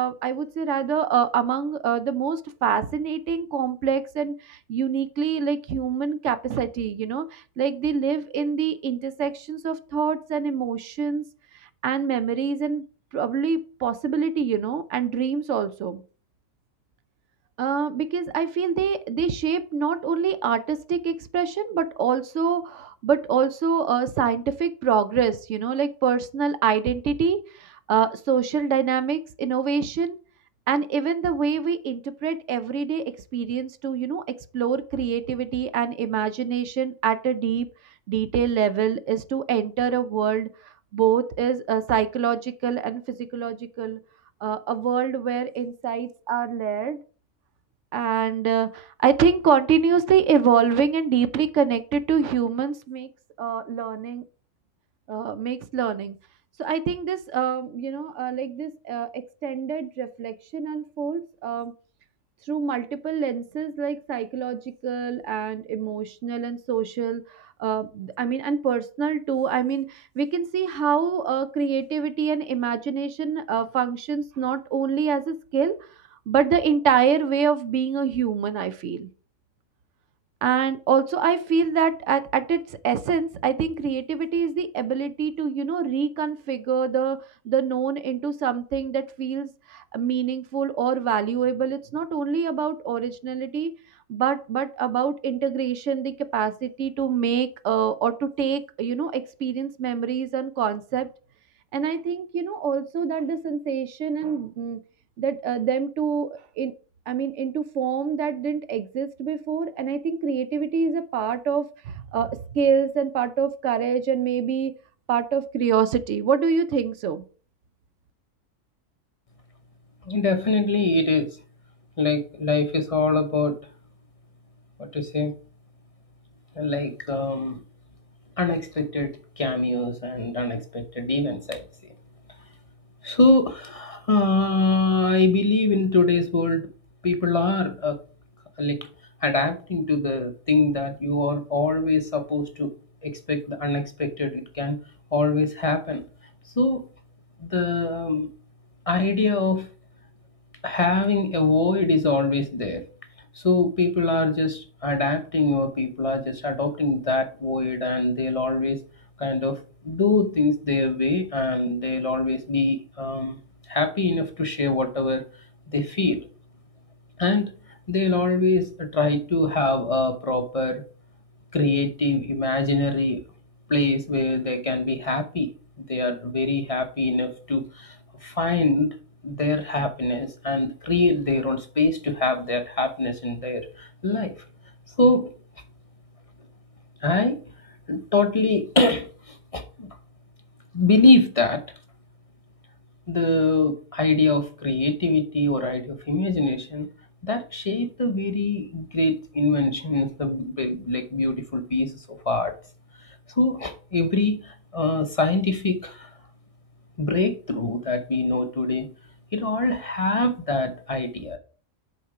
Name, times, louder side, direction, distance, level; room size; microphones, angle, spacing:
voice 1, 0.0-11.2 11.8-12.8 13.1-16.0 17.6-30.2 30.7-37.7 38.1-40.5 40.9-44.0 44.4-47.0 47.9-53.1 53.4-54.2 55.1-56.2 56.6-61.7 62.5-75.8 76.3-79.1 80.4-93.8 94.1-101.1 101.7-104.8 105.2-106.7 107.1-114.7 115.1-117.2, right 7 dB, 70° right, 0.9 m, -25 dB
voice 2, 120.1-121.3 122.0-123.6 124.8-125.3 126.6-127.6 128.4-131.6 133.0-136.7 137.0-138.0 138.6-138.9 139.2-142.7 143.0-144.8 145.1-146.0 146.6-146.9 147.4-148.3 148.9-149.7 150.6-152.8 153.3-158.8 159.2-163.4 163.7-165.3 165.7-166.3 167.2-167.5 167.9-170.8 171.5-173.2 173.7-175.5 175.9-178.0 178.2-179.0 179.2-184.3 185.0-185.3 187.0-187.4 187.9-190.0 190.7-191.6 193.1-196.9 197.2-202.5 203.4-206.1 207.0-208.9 209.3-211.4, left 2 dB, 35° left, 0.7 m, -23 dB
7.2 x 4.3 x 4.8 m
omnidirectional pair, 1.4 m